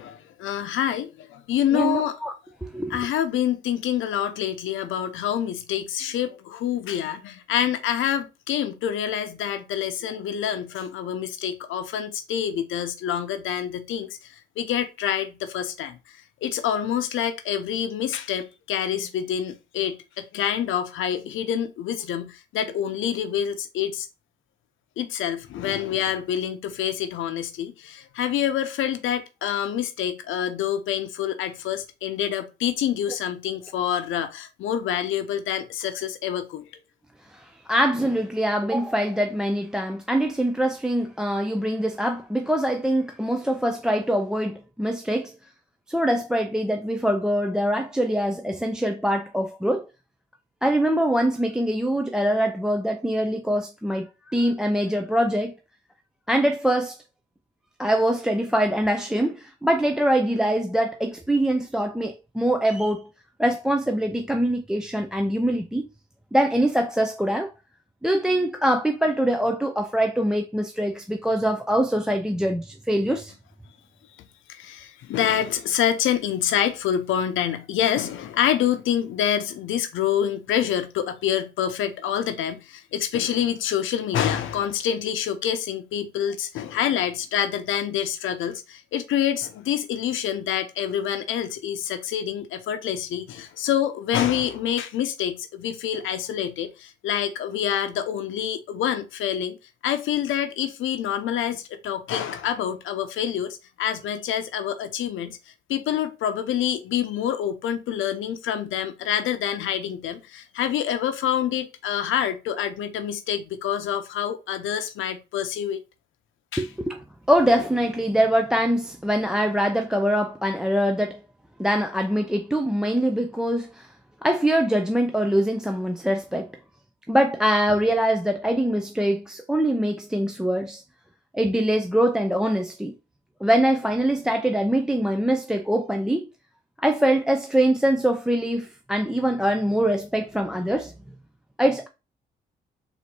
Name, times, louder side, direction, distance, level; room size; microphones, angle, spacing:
voice 1, 0.0-2.2 2.9-24.1 25.0-36.6 74.5-99.6 99.8-105.4 105.7-115.8 116.5-116.7, left 10 dB, 80° left, 0.7 m, -27 dB
voice 2, 1.7-2.3 2.6-3.0 37.3-45.3 45.9-49.9 50.6-55.5 56.3-57.0 57.8-63.1 63.4-65.9 66.3-67.5 68.0-73.3 116.6-117.0 117.3-121.2 121.6-123.9 124.2-126.5 127.1-130.8 131.3-132.9 133.4-136.2 136.8-140.9 141.6-141.9, right 1 dB, 5° right, 0.4 m, -23 dB
3.9 x 2.7 x 4.6 m
cardioid pair, 90°, 20 cm